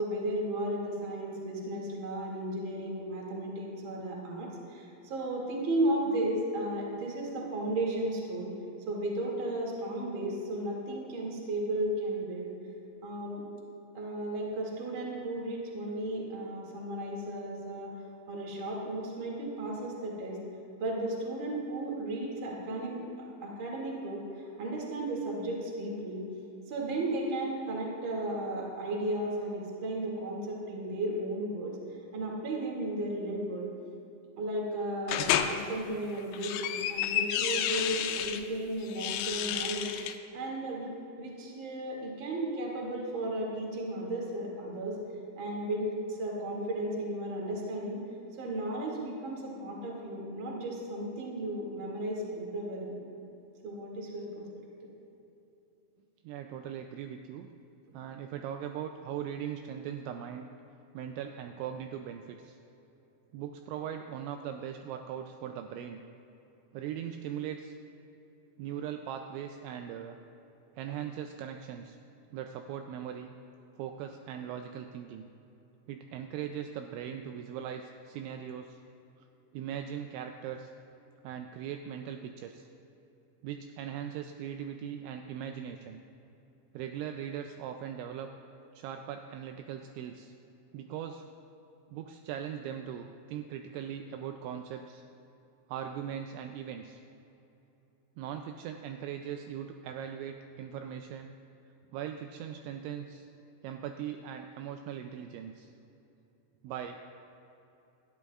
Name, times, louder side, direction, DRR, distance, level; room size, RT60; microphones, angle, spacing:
voice 1, 0.0-8.5 8.9-12.5 13.0-13.5 13.9-17.9 18.3-20.4 20.8-23.0 23.4-24.2 24.6-26.2 26.7-31.8 32.1-33.7 34.4-39.9 40.3-40.9 41.2-45.0 45.4-48.0 48.4-53.0 53.6-54.4, right 1 dB, 40° right, -3 dB, 2.0 m, -34 dB
sound 1, 35.1-35.5 36.2-38.4 38.9-40.2, left 10 dB, 85° left, 3.1 m, -31 dB
voice 2, 56.2-57.5 57.9-60.5 60.9-62.6 63.3-66.0 66.7-67.7 68.6-70.2 70.8-72.0 72.3-73.3 73.8-75.3 75.9-78.8 79.5-80.7 81.2-82.7 83.4-86.0 86.7-88.3 88.7-90.3 90.7-91.2 91.9-95.0 95.7-97.0 98.2-101.3 101.9-103.3 103.6-105.7 106.6-107.0, right 9 dB, 85° right, 5 dB, 2.7 m, -40 dB
20.0 x 13.5 x 2.4 m, 3.0 s
omnidirectional pair, 5.6 m